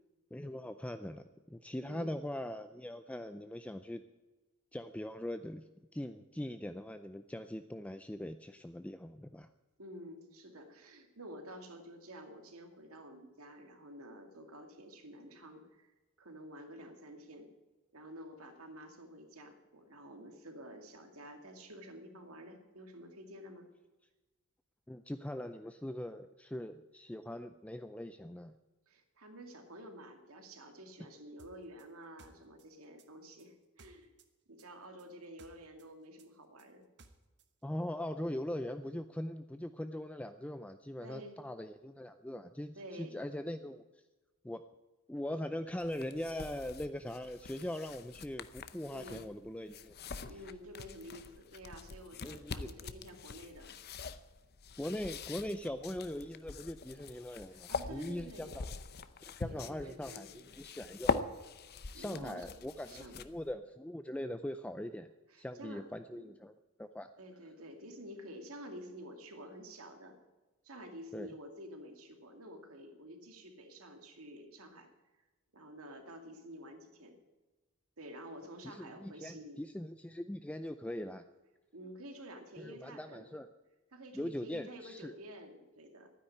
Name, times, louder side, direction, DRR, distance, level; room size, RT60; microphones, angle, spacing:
voice 1, 0.3-4.0 4.7-5.6 5.9-9.5 24.9-28.5 37.6-43.9 44.4-44.7 45.1-49.9 50.3-50.4 52.2-52.9 54.8-58.7 59.4-61.2 61.9-66.5 66.8-67.1 71.1-71.3 78.6-81.2 82.6-83.5 84.1-85.1, left 1 dB, 5° left, 9 dB, 0.4 m, -41 dB
voice 2, 9.8-17.5 17.9-23.7 28.9-34.1 34.5-36.8 41.0-41.4 42.8-43.2 48.9-49.3 50.3-53.8 57.5-58.6 59.4-60.5 61.9-63.3 65.3-66.3 67.2-70.2 70.6-74.9 75.5-77.2 78.0-79.6 81.7-83.3 83.9-86.1, equal, 70° right, 5 dB, 2.3 m, -50 dB
sound 1, 31.4-34.3 34.6-37.5, right 3 dB, 50° right, 1.3 m, -61 dB
sound 2, 45.8-63.5, left 4 dB, 45° left, 0.7 m, -43 dB
12.0 x 9.9 x 9.7 m, 1.1 s
head